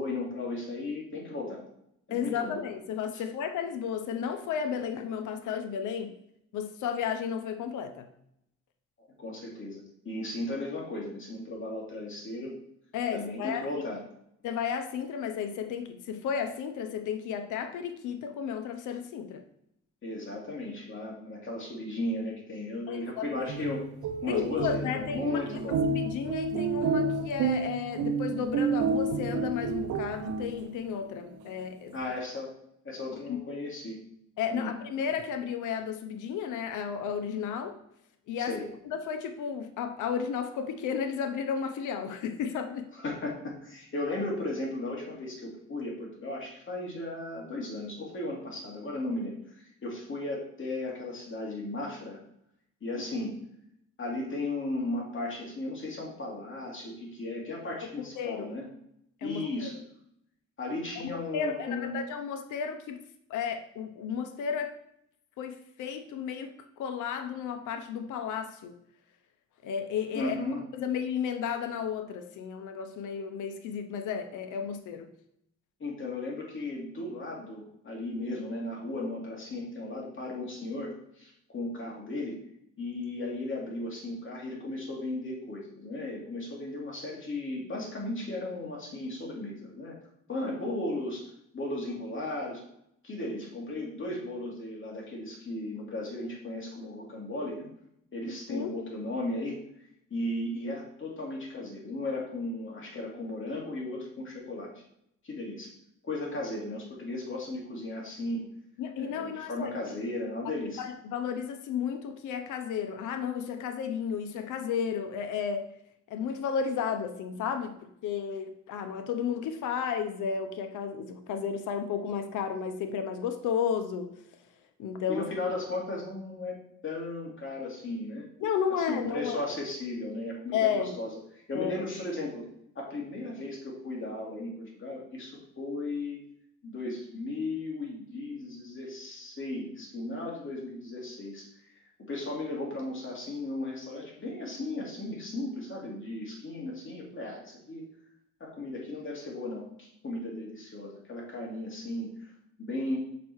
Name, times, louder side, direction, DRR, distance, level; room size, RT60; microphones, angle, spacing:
voice 1, 0.0-1.6 2.1-2.6 3.1-3.2 9.0-12.6 13.1-14.0 20.0-23.9 24.2-25.8 31.9-32.5 32.8-34.0 34.5-34.7 38.4-38.7 42.9-52.2 52.8-53.4 54.0-58.6 59.2-59.8 60.6-62.0 70.1-70.6 75.8-82.4 82.8-90.0 90.3-92.6 93.0-97.7 98.1-99.6 100.1-104.7 105.2-105.7 106.0-108.5 109.0-110.8 125.1-126.6 126.8-128.3 128.8-132.4 132.7-136.3 136.6-141.5 142.0-148.0 148.4-152.3 152.6-153.0, left 2 dB, 40° left, -2 dB, 2.7 m, -36 dB
voice 2, 2.1-6.1 6.5-8.1 12.9-13.7 14.4-19.4 22.9-23.4 24.3-25.4 25.9-31.9 33.3-33.4 34.4-37.8 38.3-38.5 38.8-42.9 58.0-58.5 59.2-59.7 61.1-63.0 63.3-64.8 65.4-66.5 66.8-68.8 69.6-70.4 70.8-75.1 98.5-98.7 108.8-109.7 110.8-115.7 116.1-124.1 124.8-125.3 128.4-129.4 130.5-131.0 131.5-131.7, left 7 dB, 80° left, 8 dB, 0.7 m, -33 dB
sound 1, 23.3-31.0, right 4 dB, 70° right, 0.7 m, -30 dB
6.1 x 4.7 x 4.6 m, 0.74 s
cardioid pair, 90°, 30 cm